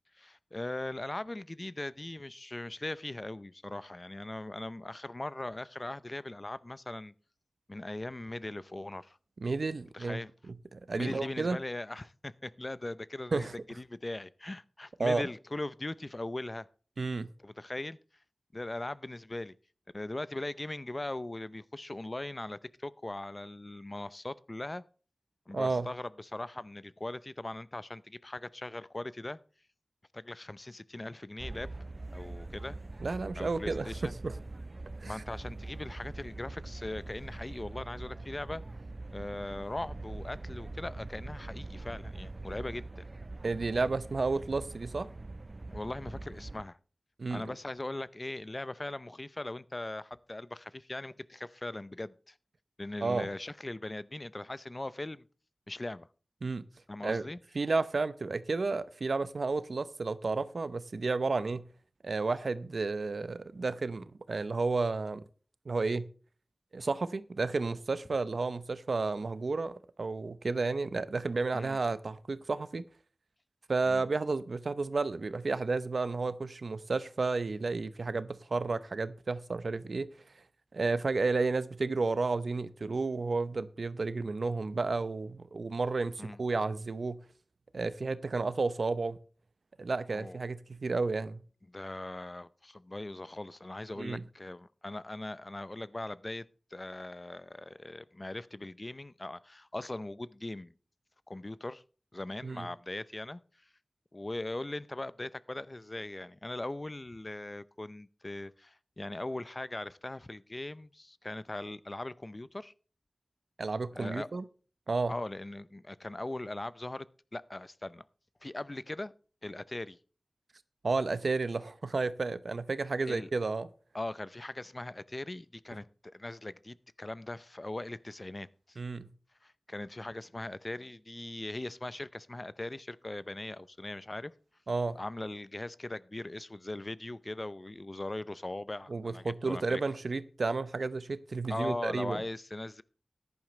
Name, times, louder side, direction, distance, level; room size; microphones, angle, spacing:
voice 1, 0.2-7.1 7.7-9.2 9.9-10.3 11.0-13.5 13.8-16.7 17.4-18.0 18.5-19.5 19.9-24.8 25.5-29.4 30.1-31.7 32.1-32.8 33.4-34.1 35.0-38.6 39.1-43.1 45.7-46.8 47.3-52.3 52.8-55.2 55.7-56.1 56.9-57.4 71.5-71.8 73.9-74.0 86.2-86.4 90.1-90.4 91.7-96.5 96.7-100.7 101.3-101.8 102.1-103.4 104.1-112.7 113.9-114.3 115.1-117.1 117.3-118.0 118.4-119.1 119.4-120.0 123.1-123.3 123.9-125.9 126.1-128.8 129.4-134.3 134.9-139.8 141.5-142.8, left 2 dB, 40° left, 0.6 m, -40 dB
voice 2, 9.4-10.2 10.5-11.6 13.3-13.5 15.0-15.3 17.0-17.3 25.5-25.9 33.0-34.3 35.0-35.1 43.4-45.1 47.2-47.4 53.0-53.3 56.4-56.7 57.0-57.3 57.5-61.7 62.0-65.2 65.7-66.1 66.7-69.7 70.0-72.8 73.7-80.1 80.7-87.2 87.7-89.2 89.8-91.4 94.0-94.2 102.4-102.7 113.6-114.4 114.9-115.1 120.8-123.7 128.8-129.1 134.7-135.0 138.9-142.2, right 3 dB, 85° right, 0.7 m, -32 dB
sound 1, 31.4-46.6, right 2 dB, 50° right, 0.6 m, -43 dB
14.0 x 10.5 x 3.2 m
wide cardioid pair, 50°, 0 cm